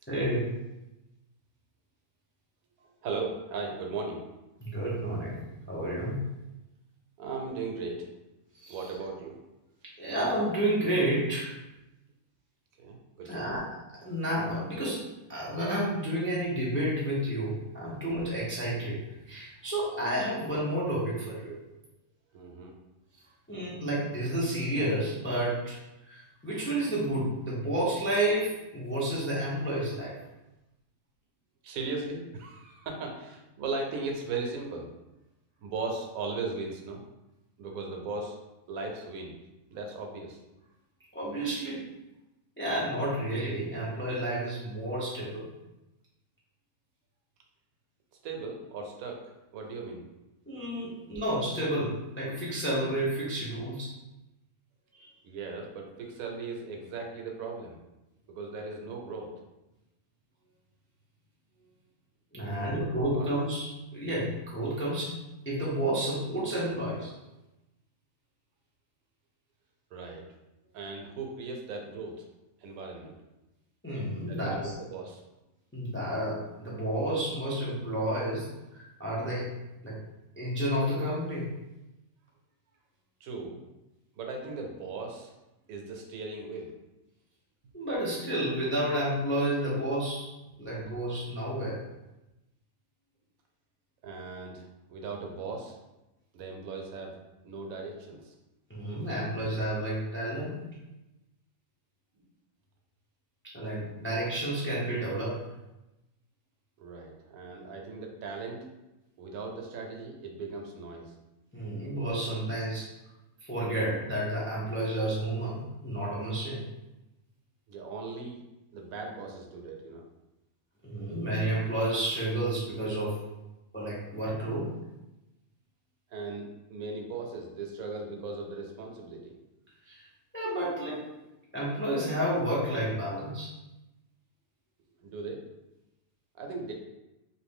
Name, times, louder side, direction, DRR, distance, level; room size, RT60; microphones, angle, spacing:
voice 1, 0.1-0.5 4.6-6.2 8.6-8.8 10.0-11.5 13.2-13.6 14.0-15.0 15.3-19.0 19.3-21.6 23.5-25.8 26.1-30.1 41.1-41.9 42.6-45.5 50.5-53.9 62.3-65.2 65.5-67.1 73.8-74.7 75.7-78.5 78.7-79.5 79.8-80.0 80.4-81.5 87.7-90.3 90.6-91.8 98.7-100.6 103.5-105.4 111.5-112.9 113.5-116.6 120.8-123.2 123.7-124.7 129.9-130.1 130.3-131.1 131.5-133.5, right 1 dB, 15° left, -7 dB, 0.4 m, -30 dB
voice 2, 2.8-4.2 7.2-8.1 8.7-9.4 12.8-13.6 22.3-22.7 31.6-34.9 35.6-37.0 37.6-38.4 38.7-39.4 39.7-40.4 48.2-50.0 55.2-57.8 58.3-59.3 62.5-63.3 69.9-70.3 70.7-72.2 72.6-73.1 74.3-75.2 83.2-83.6 84.2-85.3 85.7-86.7 94.0-95.8 96.3-97.2 97.4-98.3 106.8-108.7 109.2-111.1 117.7-118.4 118.7-120.0 126.1-129.4 135.0-135.4 136.4-136.7, right 3 dB, 90° right, 2 dB, 1.1 m, -38 dB
2.6 x 2.6 x 3.5 m, 0.96 s
omnidirectional pair, 1.4 m